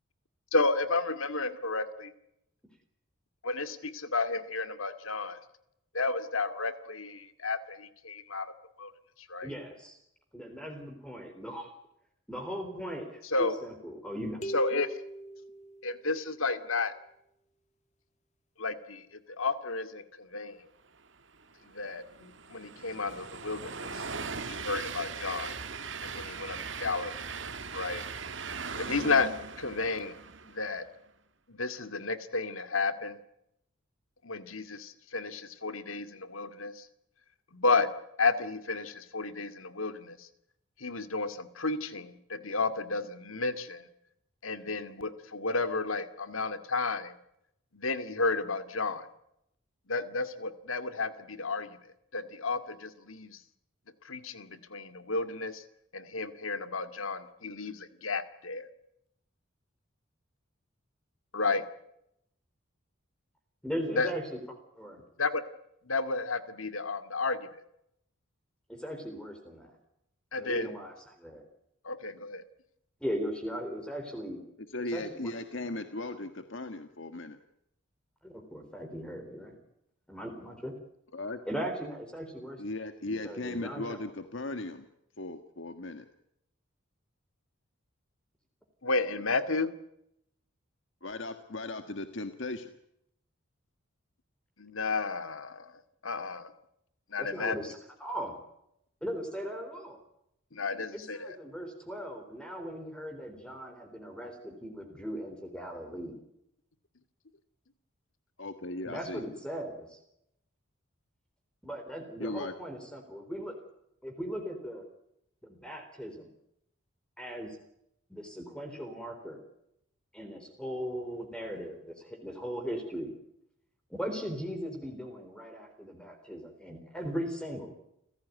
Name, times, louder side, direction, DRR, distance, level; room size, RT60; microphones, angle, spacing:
voice 1, 0.5-2.1 3.4-5.4 5.9-8.5 8.8-8.9 9.3-9.5 13.3-13.5 14.5-14.9 15.8-16.9 18.6-19.0 19.3-20.6 21.7-24.1 24.5-25.5 26.0-27.1 27.7-28.0 28.8-29.3 29.6-30.2 30.5-30.8 31.5-33.2 34.2-36.9 37.5-37.9 38.2-40.3 40.8-43.9 44.4-47.1 47.7-49.1 49.9-51.8 52.1-53.4 54.0-55.6 55.9-58.7 61.3-61.6 64.0-64.1 65.2-65.4 65.9-67.5 70.3-70.7 71.8-72.4 88.8-89.7 94.6-96.5 97.1-97.6 100.5-101.4, left 3 dB, 80° left, 11 dB, 2.2 m, -32 dB
voice 2, 9.4-10.0 10.3-11.7 12.3-14.4 63.6-64.4 64.7-65.0 68.7-69.8 70.3-71.4 73.0-74.4 74.9-75.3 78.2-79.6 80.1-80.7 81.5-82.6 83.1-84.0 97.2-98.4 99.0-100.0 100.9-106.1 108.9-110.0 111.6-113.5 114.0-114.8 115.4-116.3 117.2-117.6 118.1-119.4 120.1-123.1 123.9-127.7, equal, 5° left, 5 dB, 3.9 m, -38 dB
sound 1, 14.4-16.3, right 1 dB, 35° left, 2.1 m, -40 dB
Train, 21.4-30.8, right 5 dB, 60° right, 1.9 m, -40 dB
voice 3, 74.7-77.4 81.1-81.4 82.6-84.9 85.2-86.1 91.0-92.7 108.4-109.2 112.2-112.5, left 2 dB, 65° left, 8 dB, 1.6 m, -37 dB
29.5 x 16.5 x 9.6 m, 0.79 s
head